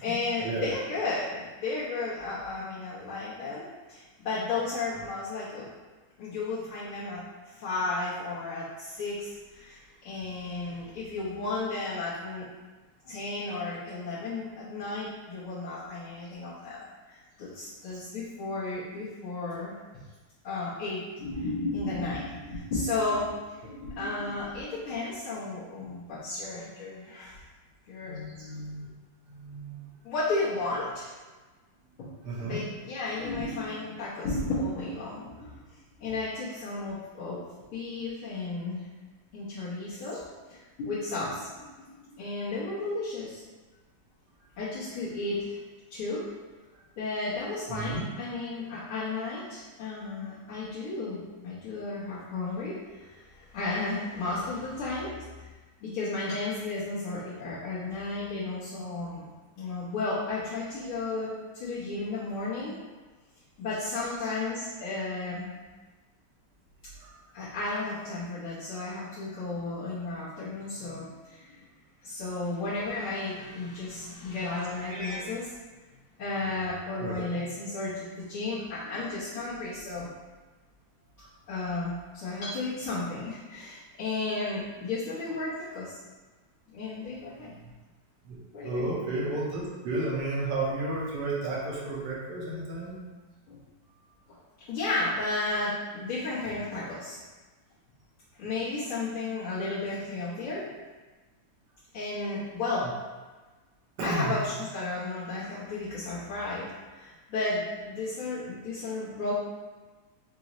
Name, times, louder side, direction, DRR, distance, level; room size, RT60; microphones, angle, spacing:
voice 1, 0.0-3.6 3.9-5.7 6.2-12.5 13.0-16.8 17.1-19.7 20.4-27.4 27.9-28.3 30.0-31.1 32.0-35.5 36.0-37.4 37.7-38.9 39.3-40.2 40.5-43.4 44.6-45.6 45.9-46.3 47.0-55.1 55.8-59.3 59.6-62.8 63.6-65.5 67.3-71.6 72.0-75.5 76.2-80.1 81.5-86.0 86.7-87.5 88.5-88.9 93.5-93.6 94.7-97.2 98.4-100.7 101.9-102.9 104.0-109.3, left 3 dB, 85° left, -14 dB, 2.0 m, -33 dB
voice 2, 28.0-28.9 29.3-29.8 32.2-32.6 47.7-48.0 67.0-67.1 74.5-75.2 77.0-77.2 81.2-81.3 87.6-87.7 88.2-88.4 88.6-93.0 104.0-104.4, right 2 dB, 60° right, -5 dB, 1.4 m, -33 dB
5.4 x 2.6 x 3.0 m, 1.3 s
omnidirectional pair, 2.2 m